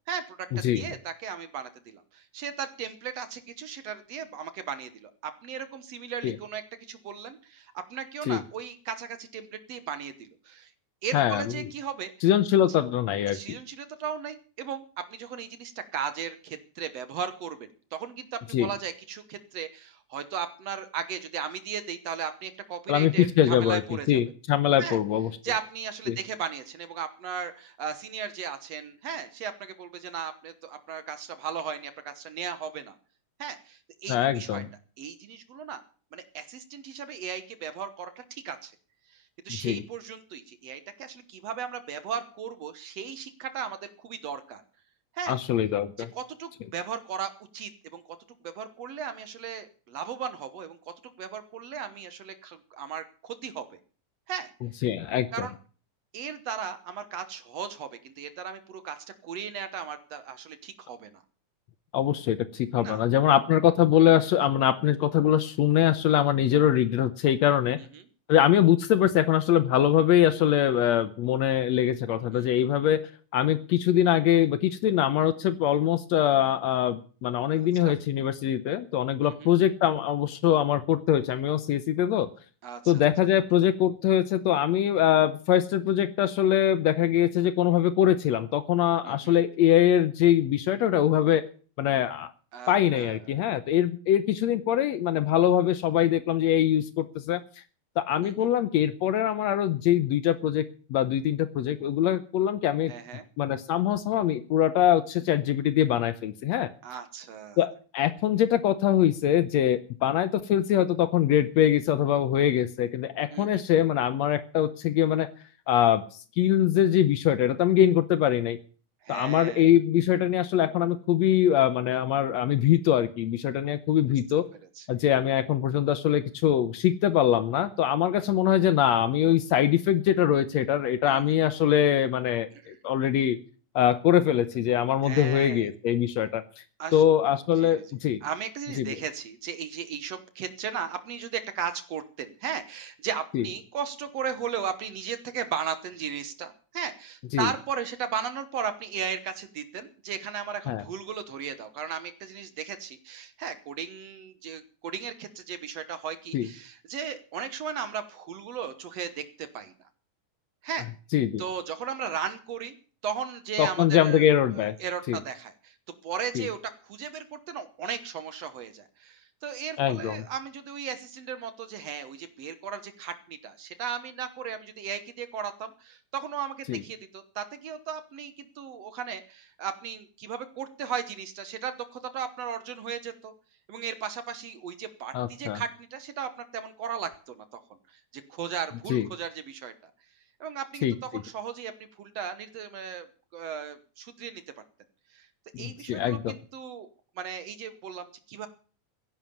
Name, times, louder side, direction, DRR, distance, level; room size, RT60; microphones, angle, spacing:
voice 1, 0.1-6.6 6.9-10.7 11.0-12.1 13.3-14.8 15.1-24.2 24.8-25.0 25.4-33.0 33.4-34.6 35.0-35.8 36.1-38.7 39.1-44.6 45.1-45.4 46.0-48.0 48.4-50.8 51.2-53.8 54.3-54.5 55.3-55.5 56.1-61.2 62.8-63.0 67.9-68.0 72.3-72.7 77.5-78.0 79.2-79.5 82.6-83.0 89.0-89.4 92.5-93.2 98.2-98.3 102.9-103.2 106.8-107.6 113.3-113.6 119.0-119.7 124.8-124.9 131.1-131.4 135.0-135.7 136.8-137.0 137.6-137.8 138.2-159.7 160.6-160.9 161.4-162.8 163.0-164.2 164.5-165.8 166.0-166.6 166.8-183.3 183.7-187.6 188.1-189.7 190.4-191.7 192.0-193.1 193.3-194.4 195.1-195.3 195.6-196.9 197.2-198.5, right 7 dB, 65° right, 12 dB, 2.1 m, -36 dB
voice 2, 11.1-11.5 12.2-13.6 18.5-18.7 22.9-25.3 26.1-26.2 34.1-34.7 39.6-39.8 45.3-46.1 54.8-55.5 61.9-67.8 68.3-82.3 82.9-91.5 91.8-92.3 92.7-97.4 98.0-102.9 103.4-106.7 107.6-115.3 115.7-116.1 116.4-118.6 119.1-124.4 124.9-133.4 133.8-136.4 136.9-138.2 138.8-139.0 143.3-143.5 147.3-147.5 150.7-150.8 156.3-156.5 161.1-161.4 163.6-164.8 165.1-165.2 166.4-166.5 169.8-170.2 176.7-176.8 185.1-185.6 188.9-189.1 190.8-191.2 195.5-196.4, left 11 dB, 70° left, 14 dB, 1.9 m, -23 dB
15.0 x 11.0 x 7.0 m, 0.40 s
omnidirectional pair, 3.5 m